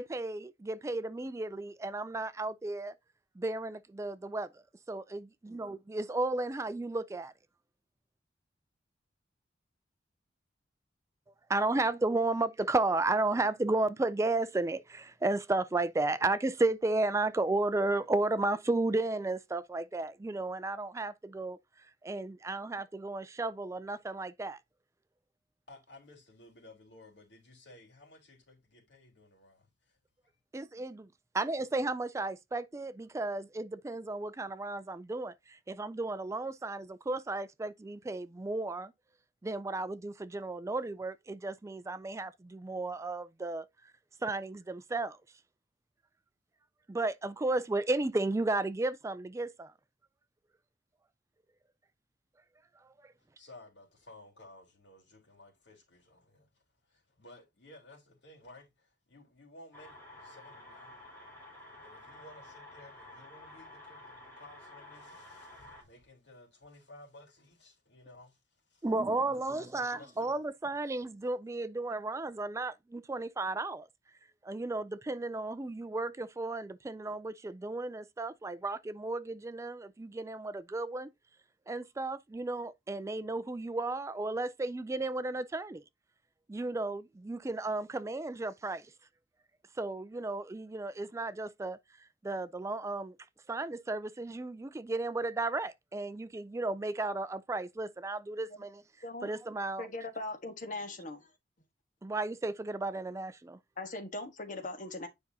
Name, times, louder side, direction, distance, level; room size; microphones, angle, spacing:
voice 1, 0.0-2.9 3.4-7.3 11.5-21.6 22.0-24.6 30.5-31.1 31.3-38.9 39.4-43.7 44.2-45.2 46.9-49.7 53.0-53.1 68.8-73.9 74.4-81.1 81.7-85.8 86.5-88.9 89.8-91.8 92.2-93.1 93.5-98.8 99.2-99.9 102.0-103.6, right 2 dB, 15° right, 0.3 m, -33 dB
voice 2, 25.7-30.4 53.2-61.0 61.7-68.9 69.3-70.5, left 2 dB, 70° left, 3.9 m, -56 dB
sound 1, 59.7-65.8, left 1 dB, 10° left, 3.7 m, -51 dB
voice 3, 99.8-101.3 103.8-105.1, left 2 dB, 45° left, 1.5 m, -40 dB
9.6 x 5.3 x 2.8 m
head